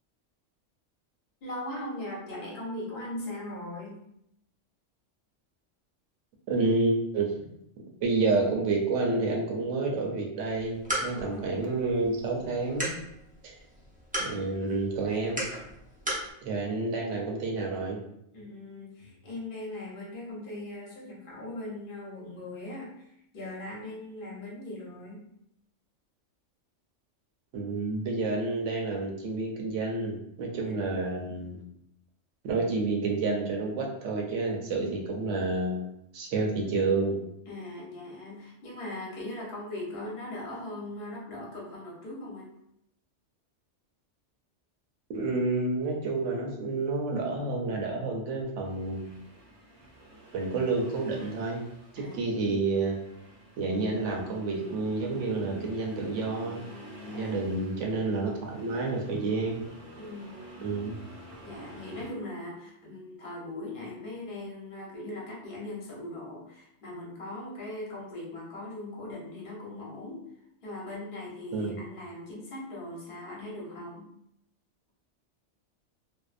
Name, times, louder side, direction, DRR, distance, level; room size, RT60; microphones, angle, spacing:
voice 1, 1.4-4.0 11.1-11.5 18.3-25.2 30.6-31.0 37.5-42.5 52.0-52.2 57.0-57.3 60.0-60.7 61.4-70.2 70.6-74.1, left 1 dB, 50° left, -4 dB, 0.9 m, -40 dB
voice 2, 6.5-7.3 8.0-12.9 13.4-13.6 14.2-15.4 16.4-18.0 27.5-31.6 32.4-35.8 36.1-37.2 45.1-49.1 50.3-51.6 51.9-53.0 53.6-56.7 57.1-59.6 60.6-61.0 71.5-71.8, right 3 dB, 80° right, 0 dB, 0.9 m, -29 dB
sound 1, 10.5-16.3, equal, 15° right, 0.3 m, -37 dB
Accelerating revving vroom, 48.6-62.1, equal, 55° right, 0.7 m, -49 dB
2.6 x 2.1 x 2.4 m, 0.76 s
omnidirectional pair, 1.3 m